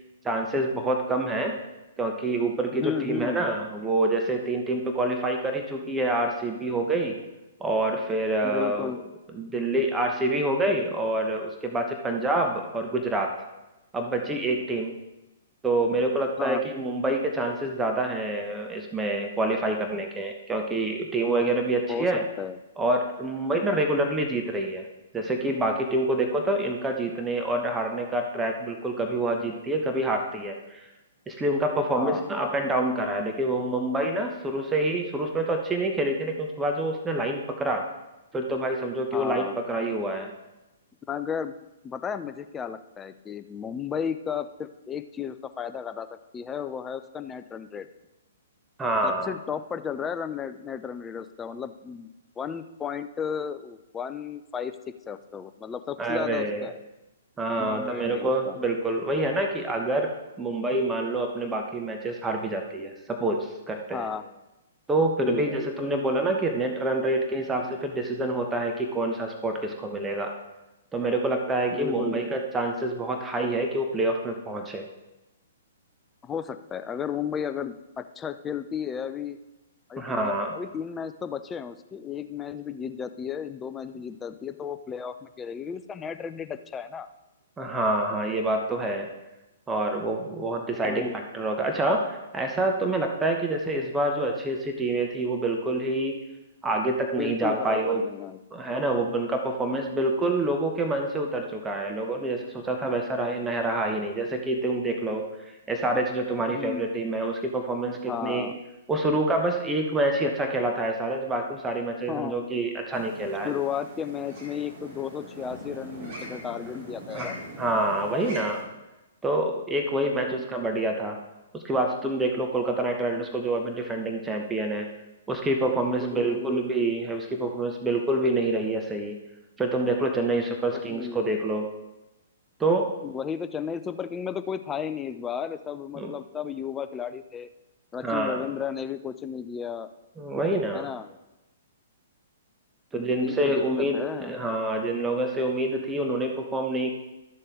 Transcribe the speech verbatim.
Chances बहुत कम है, क्योंकि ऊपर की जो हम्म टीम है ना, हम्म वो जैसे तीन टीम तो क्वालिफाई कर ही चुकी है। आरसीबी हो गई, और फिर बिल्कुल। अ, दिल्ली आरसीबी हो गई, और उसके बाद से पंजाब और गुजरात। अब बची एक टीम। तो मेरे को लगता है कि हाँ मुंबई के चांसेस ज़्यादा हैं इसमें क्वालिफाई करने के, क्योंकि टीम वगैरह भी अच्छी हो है। सकता है। और मुंबई ना रेगुलरली जीत रही है। जैसे कि बाकी टीम को देखो तो इनका जीतने और हारने का ट्रैक बिल्कुल, कभी वह जीतती है कभी हारती है। इसलिए उनका परफॉर्मेंस ना हाँ अप एंड डाउन करा है। लेकिन वो मुंबई ना शुरू से ही, शुरू में तो अच्छी नहीं खेली थी, लेकिन उसके बाद जो उसने लाइन पकड़ा, फिर तो भाई समझो कि वो लाइन हाँ। पकड़ा ही हुआ है। मगर बताया मुझे क्या लगता है कि मुंबई का सिर्फ एक चीज उसका फायदा करा सकती है, वो है उसका नेट रन रेट। सबसे हाँ टॉप पर चल रहा है run net, net run rate उसका, मतलब one point one five six है उसका, मतलब सबसे अरे, ज्यादा उसका है हाँ तो मुंबई मेरे को इंडियंस का। बिल्कुल वही है ना कि अगर मुंबई मान लो अपने बाकी मैचेस हार भी जाती है, सपोज करते हैं, हाँ तो फिर भी बिल्कुल। जैसे तुमने बोला ना कि नेट रन रेट के हिसाब से फिर डिसीजन होता है कि कौन सा स्पॉट किसको मिलेगा। तो मेरे को लगता है कि बिल्कुल मुंबई का चांसेस बहुत हाई है कि वो प्लेऑफ में पहुंचे। हो सकता है, अगर मुंबई अगर अच्छा खेलती है अभी। आई थिंक अगर अभी हाँ तीन मैच तो बचे हैं उसके, एक मैच भी जीत जाती है, दो मैच भी जीत जाती है, तो वो प्लेऑफ में खेलेगी क्योंकि उसका नेट रन रेट अच्छा है ना। हाँ हाँ, ये बात तो है। और वो बहुत डिसाइडिंग फैक्टर होगा। अच्छा, ऐसा तुम्हें लगता है कि जैसे इस बार जो अच्छी अच्छी टीमें थी वो बिल्कुल ही आगे तक नहीं जा बिल्कुल पाई, हार वो गई है। है ना, वो उनका परफॉर्मेंस बिल्कुल लोगों के मन से उतर चुका है। लोगों ने जैसे सोचा था वैसा रहा नहीं रहा ही नहीं। जैसे कि तुम देख लो, एसआरएच जो तुम्हारी हम्म फेवरेट टीम है, उसकी परफॉर्मेंस कितनी, हाँ वो शुरू का बस एक मैच ही अच्छा खेला था एसआरएच, बाकी सारी मैचेस हाँ। समझो कि अच्छा नहीं खेला है। शुरुआत के मैच में ही एक तो दो सौ छियासी रन का टारगेट दिया था यार। हाँ वही ना। तो एक वही मैच उसका बढ़िया था। उसके बाद से तुम देख लो कोलकाता नाइट राइडर्स को, जो अभी डिफेंडिंग चैंपियन है, उसकी परफॉर्मेंस बिल्कुल बिल्कुल भी है, उसकी परफॉर्मेंस बिल्कुल भी नहीं रही है सही। फिर तुम देख लो चेन्नई सुपर कुछ किंग्स को नहीं। देख लो। तो वही तो, चेन्नई सुपर किंग में तो कोई था ही नहीं इस बार, सब मतलब सब युवा खिलाड़ी थे। सचिन हाँ रविंद्र ने भी कुछ नहीं किया, वही ना। है ना। तो यही जिनसे तो दिक्कत है। उम्मीद, हाँ जिन लोगों से उम्मीद थी उन्होंने परफॉर्म नहीं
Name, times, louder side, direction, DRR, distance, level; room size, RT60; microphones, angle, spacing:
voice 1, 0.2-1.5 2.0-7.2 7.6-8.9 9.3-13.3 13.9-14.9 15.6-22.3 22.8-24.8 25.1-30.9 31.3-37.8 38.3-40.3 48.8-49.3 56.0-56.7 57.4-64.1 64.9-70.3 70.9-74.8 80.0-80.5 87.6-89.1 89.7-96.2 96.6-98.1 98.5-105.2 105.7-108.5 108.9-113.5 117.1-118.6 119.2-121.2 121.5-124.9 125.3-129.1 129.6-131.7 132.6-132.9 136.0-136.1 138.0-138.5 140.2-140.9 142.9-146.9, right 2 dB, 10° right, 3 dB, 1.1 m, -27 dB
voice 2, 2.8-3.5 8.4-9.0 16.4-16.6 21.9-22.6 31.9-32.3 39.1-39.6 41.1-41.5 41.8-46.1 46.3-47.9 49.0-52.1 52.4-54.8 55.1-56.8 57.6-58.6 63.9-64.2 65.2-65.6 71.7-72.2 76.2-79.4 79.9-87.1 90.8-91.2 97.2-98.4 106.4-106.8 108.1-108.6 112.1-112.4 113.4-117.4 120.0-120.4 126.0-126.6 130.7-131.2 133.0-137.5 137.9-139.9 140.7-141.1 143.2-144.3, left 7 dB, 15° left, 10 dB, 0.5 m, -34 dB
sound 1, 112.9-118.6, equal, 45° right, 3.5 m, -41 dB
13.0 x 6.7 x 3.6 m, 0.99 s
figure-of-eight pair, 120°, 0 cm